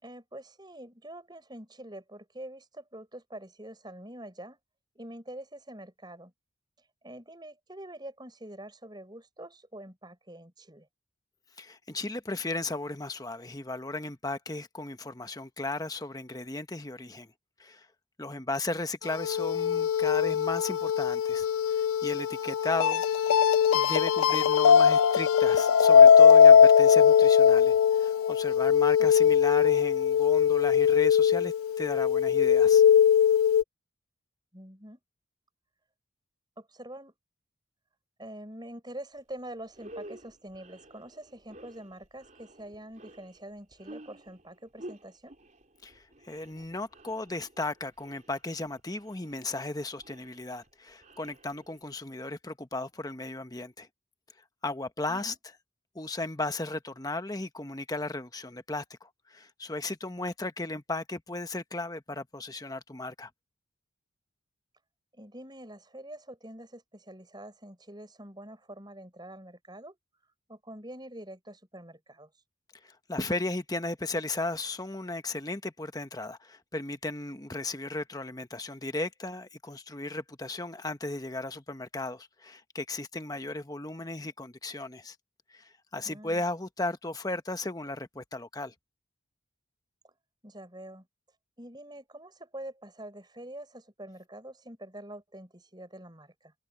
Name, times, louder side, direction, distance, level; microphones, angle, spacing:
voice 1, 0.0-4.6 5.0-6.3 7.0-10.9 29.0-29.4 34.5-35.0 36.6-37.1 38.2-45.3 55.1-55.4 65.1-70.0 70.5-72.3 86.1-86.4 90.0-90.1 90.4-91.1 91.6-96.5, right 1 dB, 20° right, 5.2 m, -45 dB
voice 2, 11.6-17.3 17.6-17.9 18.2-23.0 23.7-32.8 45.8-53.9 54.6-55.3 55.9-63.3 72.8-85.1 85.5-88.7, left 2 dB, 20° left, 1.1 m, -35 dB
sound 1, 19.2-33.6, left 7 dB, 85° left, 0.4 m, -20 dB
sound 2, 39.2-39.3 39.7-52.0, right 1 dB, 35° right, 4.3 m, -51 dB
head